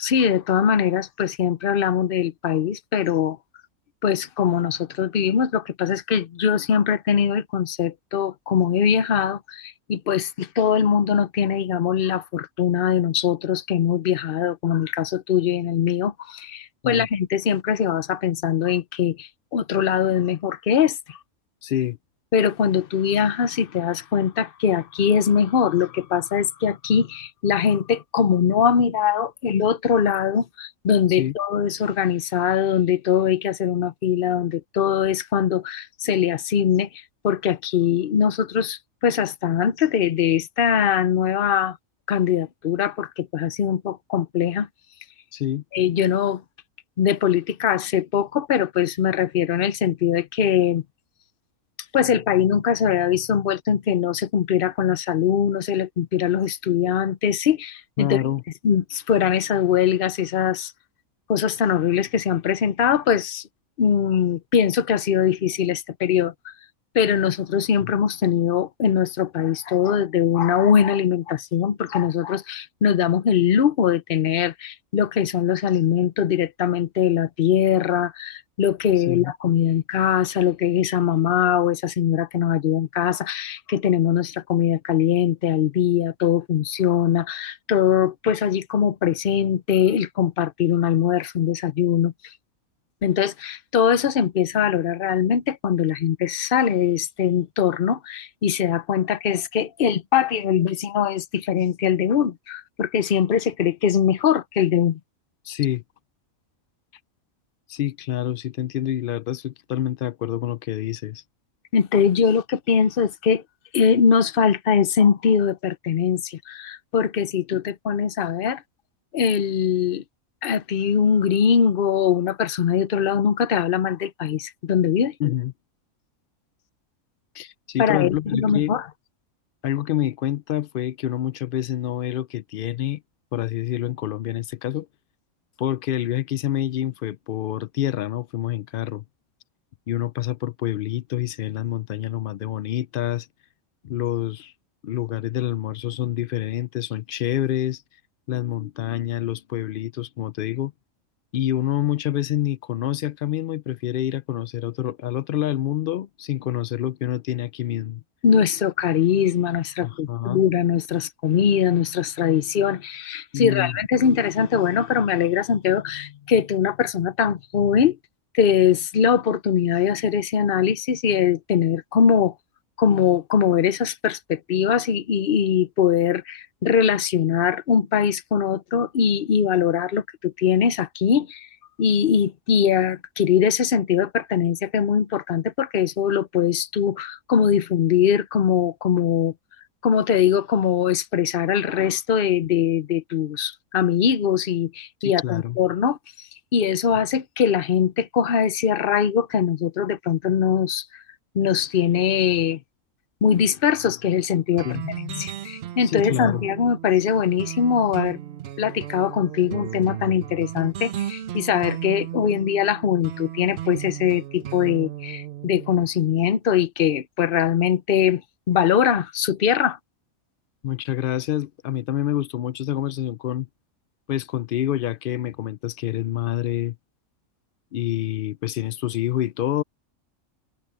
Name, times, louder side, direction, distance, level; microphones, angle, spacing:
voice 1, 0.0-3.4 4.0-21.2 22.3-41.8 42.1-44.7 45.7-46.4 47.0-50.8 51.9-58.3 58.6-60.7 61.3-63.4 63.8-66.5 66.9-92.3 93.0-105.0 111.7-113.4 113.7-118.6 119.1-120.0 120.4-125.1 127.8-128.8 158.2-168.0 168.3-172.3 172.8-181.5 181.8-189.3 189.8-196.3 196.5-201.0 201.3-202.6 203.2-204.7 205.2-208.2 208.6-218.2 218.5-219.8, left 8 dB, 50° left, 0.8 m, -21 dB
voice 2, 21.6-22.0 31.2-31.3 45.3-45.6 58.0-58.4 67.8-67.9 79.1-79.3 105.4-105.8 107.7-111.2 125.2-125.5 127.3-128.7 129.6-133.0 133.3-134.9 135.6-139.0 139.9-143.3 143.8-144.5 144.8-147.8 148.3-150.7 151.3-158.0 159.8-160.4 163.3-163.8 195.0-195.6 204.6-205.3 205.8-206.4 220.6-223.5 224.1-226.8 227.7-229.6, left 12 dB, 75° left, 0.5 m, -27 dB
sound 1, 204.6-215.9, right 12 dB, 55° right, 0.9 m, -35 dB
omnidirectional pair, 1.5 m